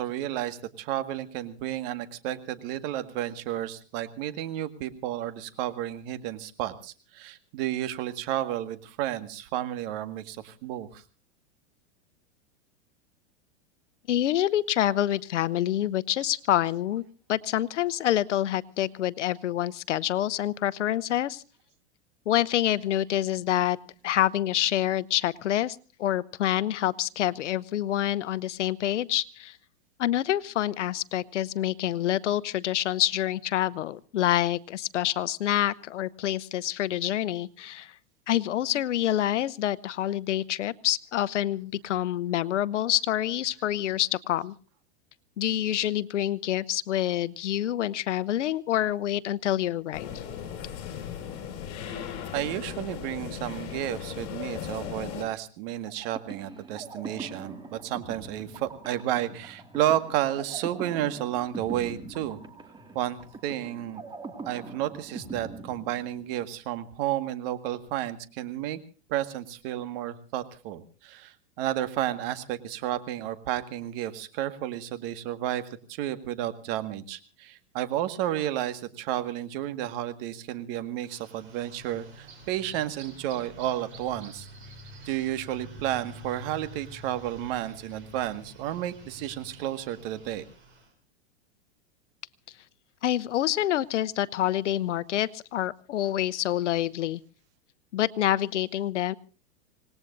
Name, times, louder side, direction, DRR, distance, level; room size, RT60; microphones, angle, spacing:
voice 1, 0.0-11.0 52.3-62.4 62.9-64.0 64.4-68.8 69.1-84.5 85.0-90.5, right 12 dB, 55° right, 10 dB, 1.9 m, -32 dB
voice 2, 14.1-17.0 17.3-21.4 22.3-23.8 24.0-29.6 30.0-37.9 38.3-44.5 45.4-50.2 93.0-97.2 97.9-99.1, left 12 dB, 85° left, 18 dB, 0.9 m, -27 dB
sound 1, 49.9-55.3, left 8 dB, 50° left, 6.2 m, -37 dB
sound 2, 55.9-66.5, right 3 dB, 15° right, 2.3 m, -43 dB
sound 3, 81.0-90.9, right 1 dB, 35° right, 6.9 m, -48 dB
26.0 x 19.0 x 2.7 m, 0.35 s
hypercardioid pair, 130°, 35 cm